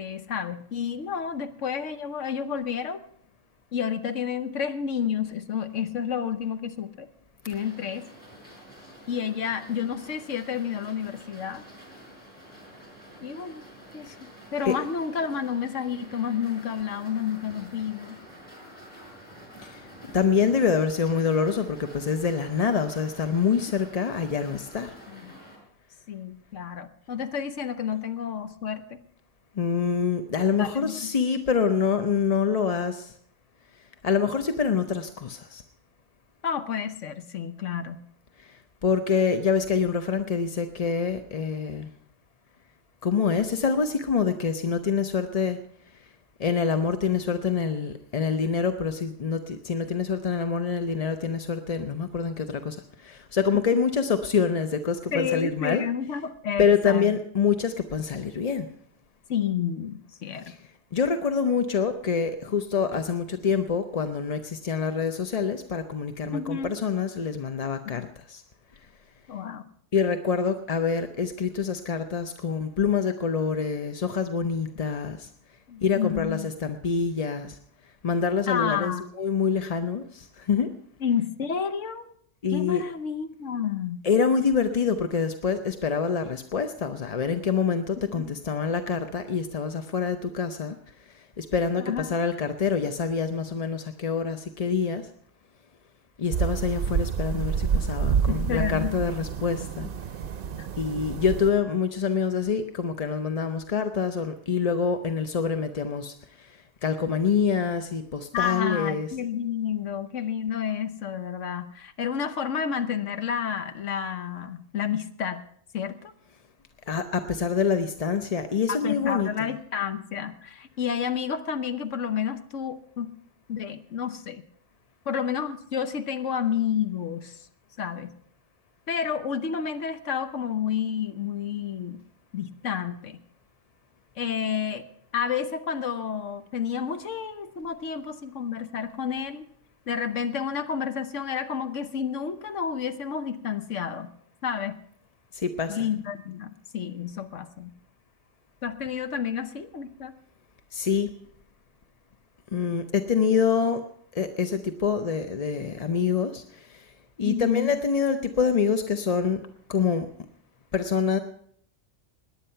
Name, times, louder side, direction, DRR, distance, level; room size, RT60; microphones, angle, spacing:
voice 1, 0.0-3.0 3.7-7.1 7.5-8.0 9.1-11.6 13.2-13.6 13.9-14.2 14.5-18.2 25.1-25.3 26.1-29.0 30.6-30.9 36.4-38.0 53.5-53.6 55.1-57.1 59.3-60.5 66.3-66.7 67.8-68.0 69.3-69.6 75.7-76.5 78.5-79.0 81.0-82.1 82.5-84.0 88.0-88.3 91.8-92.2 98.3-98.9 100.6-100.7 108.3-115.4 115.7-116.1 118.7-123.1 123.5-124.4 125.1-127.5 127.8-128.1 128.9-132.0 132.3-133.2 134.2-134.8 135.1-139.5 139.9-144.1 144.4-144.7 145.7-147.7 148.6-150.1 157.2-157.8, left 8 dB, 80° left, 10 dB, 1.3 m, -30 dB
sound 1, 7.4-25.6, equal, 5° left, 6.3 m, -48 dB
voice 2, 20.1-25.0 29.6-33.1 34.0-35.6 38.4-41.9 43.0-45.6 46.4-55.8 56.6-58.7 60.4-60.6 60.9-68.4 69.9-75.3 75.8-77.6 78.0-78.9 79.2-80.7 82.4-82.8 84.0-90.8 91.1-95.1 96.2-99.9 100.8-109.1 116.9-119.3 145.3-145.8 150.7-151.1 152.5-153.8 154.1-156.9 157.2-159.4 159.7-160.1 160.7-161.2, left 6 dB, 40° left, 9 dB, 0.6 m, -26 dB
sound 2, 96.3-101.5, right 7 dB, 55° right, 0.8 m, -28 dB
18.0 x 10.5 x 5.6 m, 0.64 s
omnidirectional pair, 1.2 m